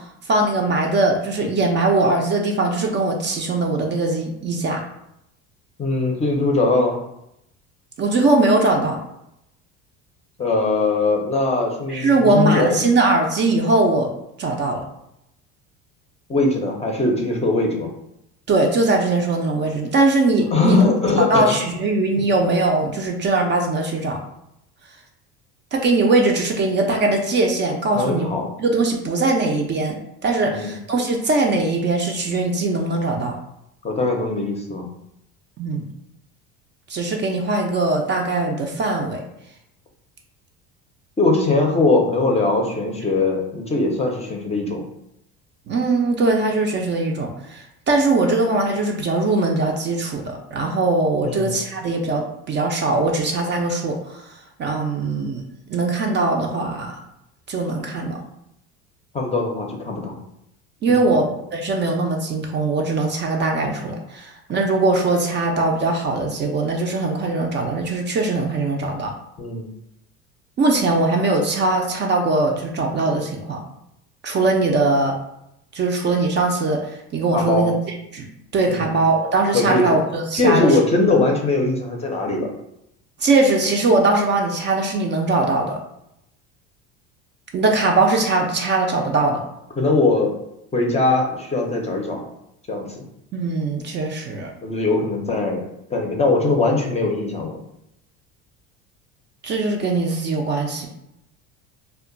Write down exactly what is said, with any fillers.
放那个埋的，就是掩埋我耳机的地方，就是跟我齐胸的我的那个衣衣架，嗯，所以你最后找到了。我最后没有找到，呃，那说明是我买了新的耳机以后我找到了。位置的，还是之前说的位置吗？对，就在之前说的那种位置，但是你你能不能找到，取决于你有没有就是正儿八经的去找。他给你位置只是给你一个大概的界限，告诉你这个东西不在哪一边，但是嗯，东西在哪一边是取决于你自己能不能找到。我大概懂你的意思了。嗯，只是给你画一个大概的范围。因为我之前和我朋友聊玄学，这也算是玄学的一种。嗯，对，它就是玄学的一种，但是我这个方法它就是比较入门、比较基础的，然后我这个嗯，掐的也比较比较少，我只掐三个数，然后嗯能看到的话就能看到，看不到的话就看不到。因为嗯，我本身没有那么精通，我只能掐个大概出来。那如果说掐到比较好的结果，那就是很快就能找到，那就是确实很快就能找到。嗯，目前我还没有掐掐到过就是找不到的情况，除了你的，就是除了你上次你跟我卡说的那个包。戒指，对，卡嗯，包，当时呃，掐出来我对，就戒指我掐的是真的完全没有印象它在哪里了。戒指，其实我当时帮你掐的是你能找到的，你的卡包是掐掐了找不到的。可能我回家需要再找一找，这样子。嗯，确实，我觉得有可能在在里面，但我真的完全没有印象了。这就是跟你自己有关系。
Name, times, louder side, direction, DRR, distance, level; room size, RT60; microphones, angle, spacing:
voice 1, 0.3-4.8 8.0-9.0 11.9-14.1 14.4-14.8 18.5-20.9 21.3-24.2 25.7-28.3 28.6-30.0 30.2-33.4 35.6-35.8 36.9-39.2 45.7-54.2 54.6-55.4 55.7-57.0 57.5-58.2 60.8-69.1 70.6-73.6 74.2-75.1 75.7-76.8 77.1-77.8 78.1-78.3 78.5-80.7 83.2-85.8 87.5-89.4 93.3-94.5 99.4-100.9, right 2 dB, 35° right, 2 dB, 0.5 m, -20 dB
voice 2, 5.8-7.0 10.4-12.8 16.3-17.9 20.5-21.6 22.2-22.3 27.9-28.5 30.5-30.7 33.8-34.9 41.2-44.8 51.2-51.5 59.1-60.2 61.0-61.2 69.4-69.7 77.3-77.7 78.7-79.0 79.5-79.8 80.4-82.5 89.8-90.3 90.7-92.2 92.7-93.0 94.6-95.6 95.9-97.6, left 3 dB, 20° left, 1 dB, 0.5 m, -21 dB
2.2 x 2.1 x 3.7 m, 0.80 s
supercardioid pair, 100°, 33 cm